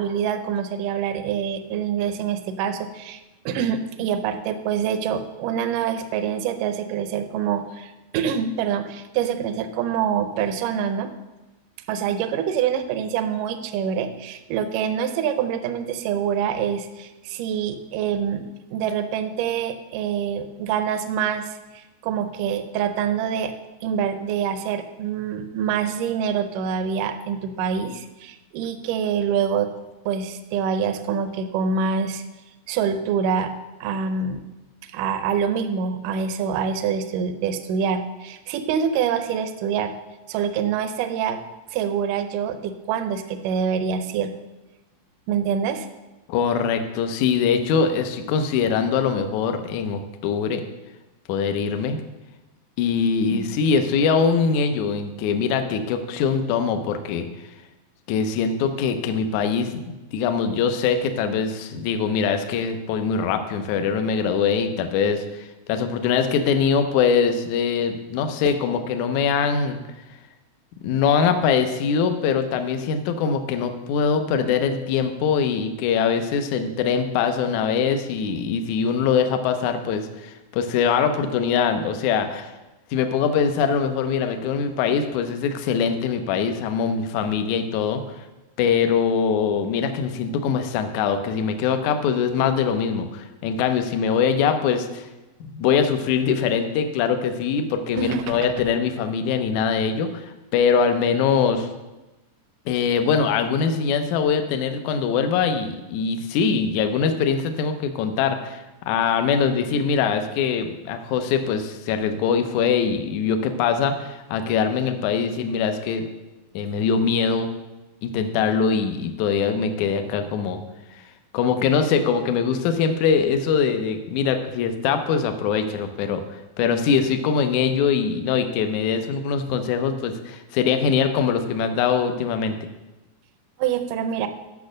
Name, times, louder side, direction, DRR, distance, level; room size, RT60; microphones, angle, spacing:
voice 1, 0.0-11.1 11.9-23.5 23.8-29.7 30.1-32.2 32.7-33.5 33.8-34.4 34.9-39.9 40.3-41.4 41.7-44.3 45.3-45.9 53.3-53.6 98.0-98.4 133.6-134.3, right 7 dB, 75° right, 9 dB, 2.0 m, -25 dB
voice 2, 46.3-50.6 51.3-52.0 52.8-57.3 58.1-69.8 70.8-82.5 82.9-88.0 88.6-95.1 95.4-101.7 102.7-116.1 116.5-117.5 118.0-120.6 121.3-132.5, left 6 dB, 75° left, 7 dB, 1.8 m, -22 dB
8.5 x 6.0 x 6.4 m, 1.1 s
omnidirectional pair, 4.2 m